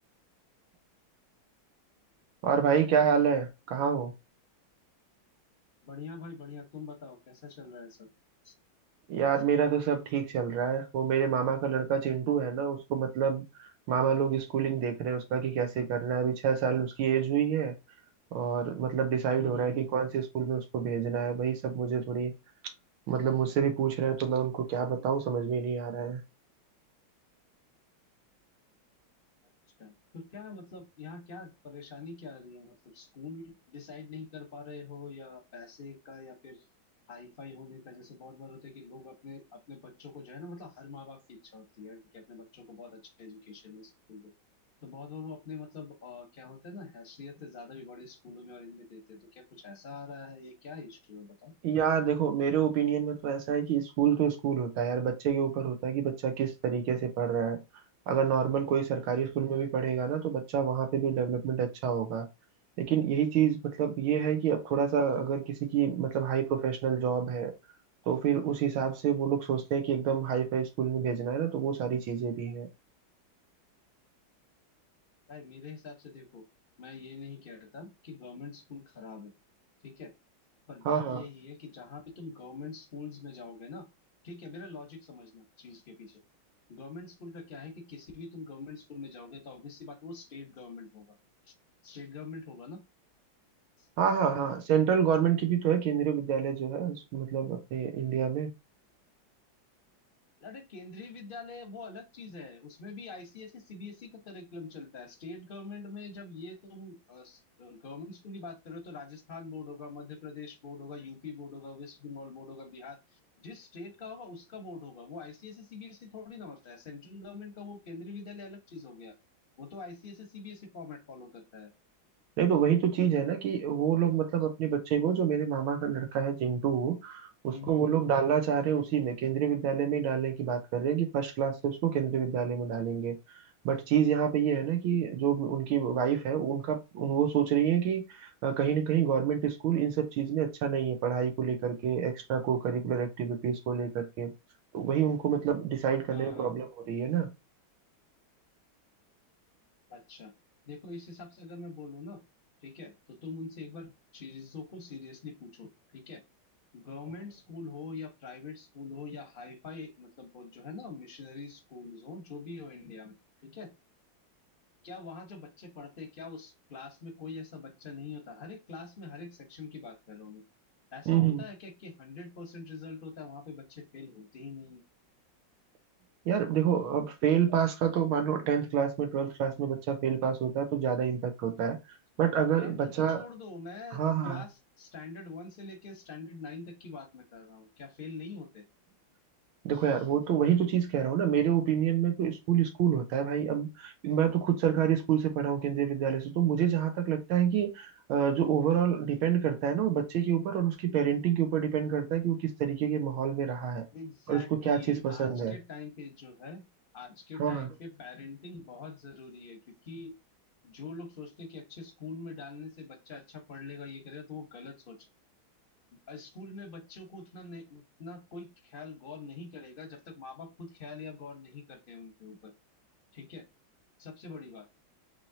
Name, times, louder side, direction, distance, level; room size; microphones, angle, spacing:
voice 1, 2.4-4.1 9.1-17.8 18.3-22.3 23.1-26.2 51.6-57.6 58.1-62.3 62.8-67.5 68.1-72.7 80.8-81.2 94.0-98.5 122.4-133.2 133.6-144.3 144.7-147.3 171.1-171.4 176.2-181.8 182.2-183.2 183.9-184.4 189.6-203.9 204.3-205.5 207.4-207.7, right 8 dB, 85° right, 1.7 m, -28 dB
voice 2, 5.8-8.1 8.4-8.5 19.4-19.8 29.4-29.5 29.8-36.6 37.1-44.3 44.8-51.5 75.3-76.4 76.8-79.3 79.8-80.1 80.7-83.8 84.2-86.2 86.7-91.2 91.8-92.8 93.8-93.9 100.4-119.1 119.6-121.7 127.5-128.0 128.5-128.6 146.1-146.6 149.9-150.3 150.7-152.2 152.6-155.7 155.9-156.2 156.7-163.1 163.4-163.7 164.8-170.4 170.9-174.8 182.6-184.0 184.2-188.6 189.7-190.0 203.9-206.6 206.9-210.1 210.6-215.1 216.1-222.5 223.1-223.5 224.0-224.7, left 4 dB, 40° left, 0.8 m, -45 dB
4.4 x 3.2 x 2.7 m
omnidirectional pair, 2.2 m